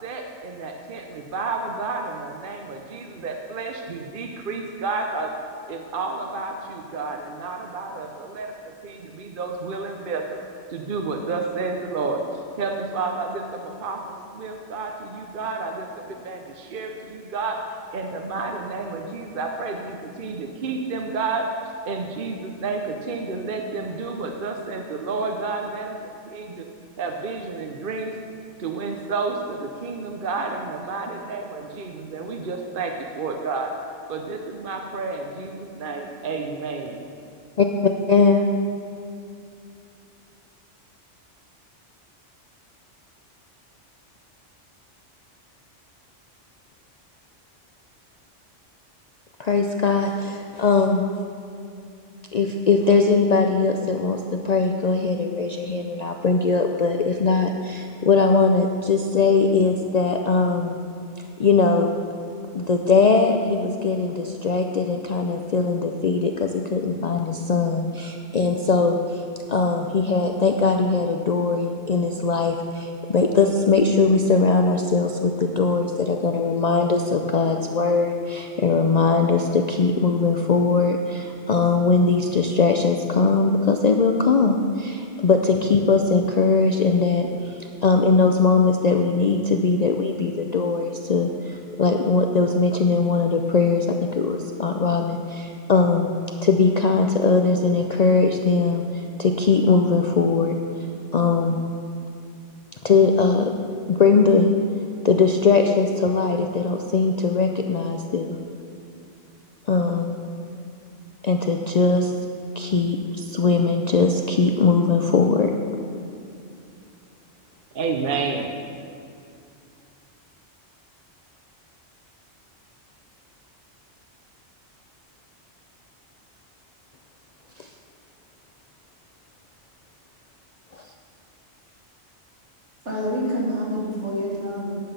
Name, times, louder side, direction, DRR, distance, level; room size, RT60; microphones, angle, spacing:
voice 1, 0.0-5.4 5.7-10.2 10.7-12.2 12.6-17.6 17.9-21.5 21.8-26.7 27.0-28.1 28.6-33.7 34.1-37.0 117.7-118.5, right 4 dB, 50° right, 3 dB, 0.8 m, -30 dB
voice 2, 38.1-38.4 49.4-51.1 52.3-60.8 61.4-61.9 62.5-69.2 69.5-96.1 96.4-100.5 101.1-101.6 102.8-103.5 103.9-104.5 105.0-108.4 109.7-110.1 111.2-112.1 112.6-115.5 127.6-127.7 130.7-130.8, left 4 dB, 55° left, 4 dB, 0.4 m, -20 dB
voice 3, 132.8-134.7, equal, 70° right, -5 dB, 2.8 m, -27 dB
10.5 x 6.0 x 6.8 m, 2.5 s
omnidirectional pair, 1.2 m